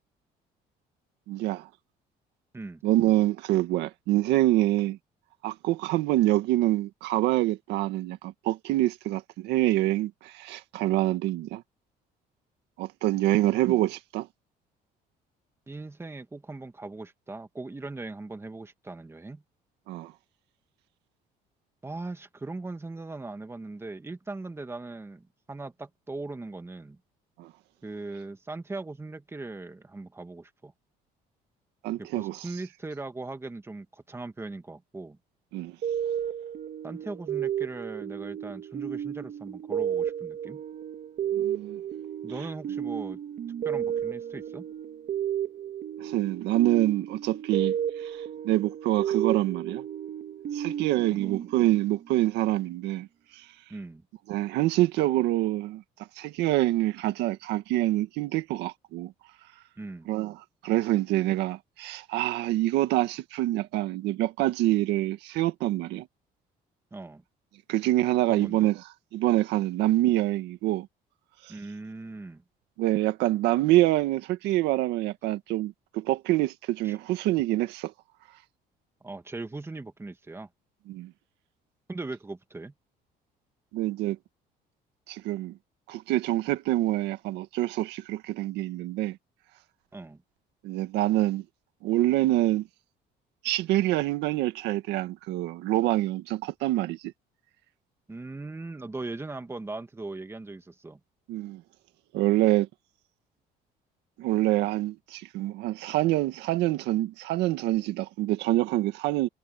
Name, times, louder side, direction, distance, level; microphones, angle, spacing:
voice 1, 1.3-1.7 2.8-5.0 5.4-11.6 12.8-14.3 19.9-20.1 27.4-27.5 31.8-32.5 35.5-35.8 41.3-41.8 46.0-48.2 48.4-49.8 50.5-53.1 54.3-55.8 56.2-59.1 60.1-66.1 67.7-68.8 69.1-70.9 71.5-71.6 72.8-77.9 80.9-81.1 83.7-84.2 85.1-85.5 85.9-89.2 90.6-91.4 91.8-92.7 93.4-97.1 101.3-101.6 102.1-102.7 104.2-109.3, right 16 dB, 90° right, 1.9 m, -26 dB
voice 2, 15.7-19.4 21.8-27.0 27.8-30.7 32.0-35.2 36.8-40.6 42.2-43.2 43.6-44.7 51.1-51.4 53.7-54.0 59.8-60.1 66.9-67.2 68.3-68.7 71.5-72.4 76.8-76.9 79.0-80.5 81.9-82.7 89.9-90.2 98.1-101.0, right 3 dB, 15° right, 2.0 m, -39 dB
sound 1, 35.8-52.2, right 9 dB, 55° right, 2.4 m, -33 dB
cardioid pair, 110°, 17 cm